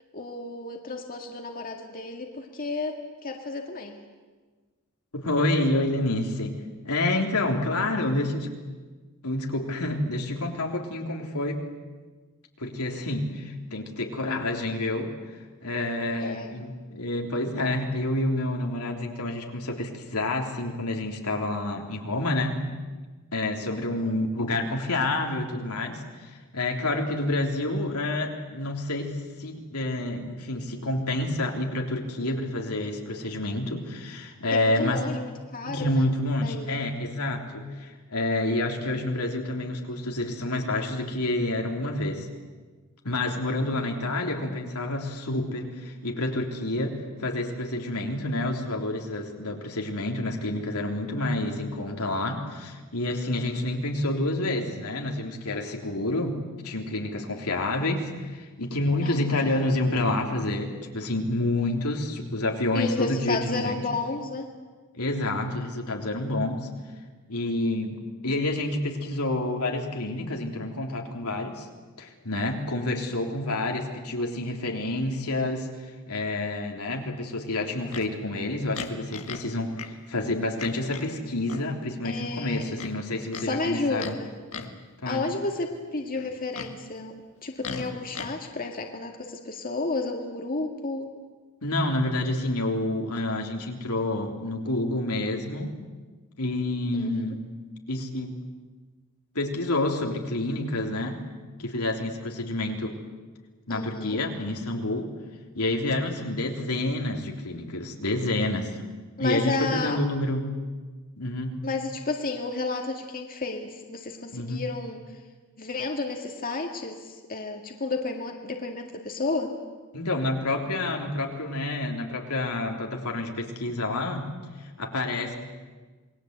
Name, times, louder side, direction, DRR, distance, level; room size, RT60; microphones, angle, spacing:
voice 1, 0.1-3.0 3.2-4.0 16.2-16.5 23.7-24.1 34.5-36.1 36.4-36.8 43.8-43.9 59.0-59.7 62.7-64.5 82.0-82.7 83.4-84.3 85.1-87.1 87.4-91.1 96.9-97.4 103.7-104.2 109.2-110.0 111.6-115.0 115.6-119.5, left 3 dB, 40° left, 2 dB, 2.1 m, -32 dB
voice 2, 5.1-6.6 6.8-8.5 9.2-11.6 12.6-15.1 15.6-22.6 23.3-35.1 35.7-42.3 43.0-56.4 56.6-63.9 64.9-66.7 67.3-71.7 72.0-84.2 85.0-85.2 91.6-95.7 96.4-97.4 97.9-98.4 99.4-101.2 101.6-102.9 103.7-105.1 105.6-108.7 109.2-110.5 111.2-111.6 114.3-114.6 119.9-124.3 124.6-125.3, left 2 dB, 85° left, 2 dB, 3.5 m, -28 dB
Livestock farm animals working animals, 77.9-78.1 78.7-79.5 79.8-79.9 80.6-81.1 81.5-81.7 82.8-83.5 84.0-84.2 84.5-84.8 86.2-86.7 87.6-88.3, left 5 dB, 65° left, 1.9 m, -37 dB
28.0 x 21.0 x 8.2 m, 1.3 s
head